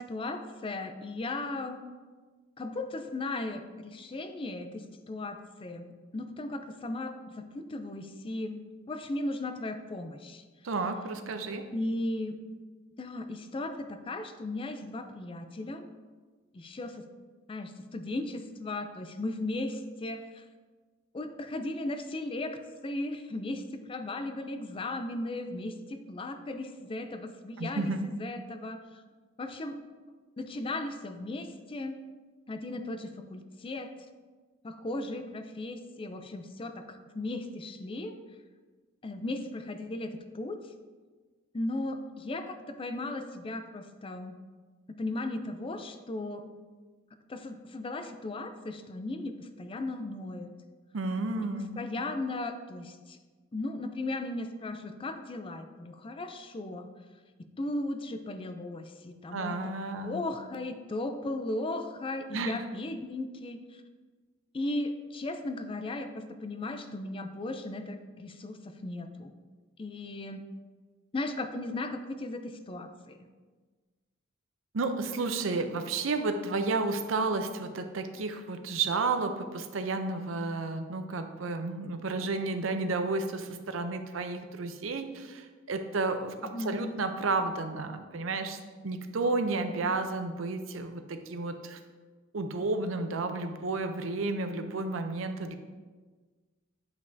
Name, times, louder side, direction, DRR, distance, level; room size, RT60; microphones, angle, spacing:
voice 1, 0.0-1.8 2.6-8.6 8.9-10.4 11.7-12.4 13.0-15.9 16.5-17.0 17.5-20.4 21.1-28.8 29.4-29.8 30.4-32.0 32.5-33.9 34.6-38.2 39.0-40.6 41.5-44.4 45.0-46.4 47.3-50.5 51.8-53.2 53.5-56.9 57.6-63.8 64.5-69.4 69.8-70.4 71.1-73.2 86.4-86.9, left 2 dB, 25° left, 8 dB, 0.4 m, -36 dB
voice 2, 10.6-11.6 27.6-28.0 50.9-51.8 59.3-60.2 62.3-62.6 74.7-88.6 88.8-91.8 92.3-95.6, right 3 dB, 90° right, 7 dB, 0.6 m, -32 dB
8.5 x 5.2 x 2.7 m, 1.4 s
head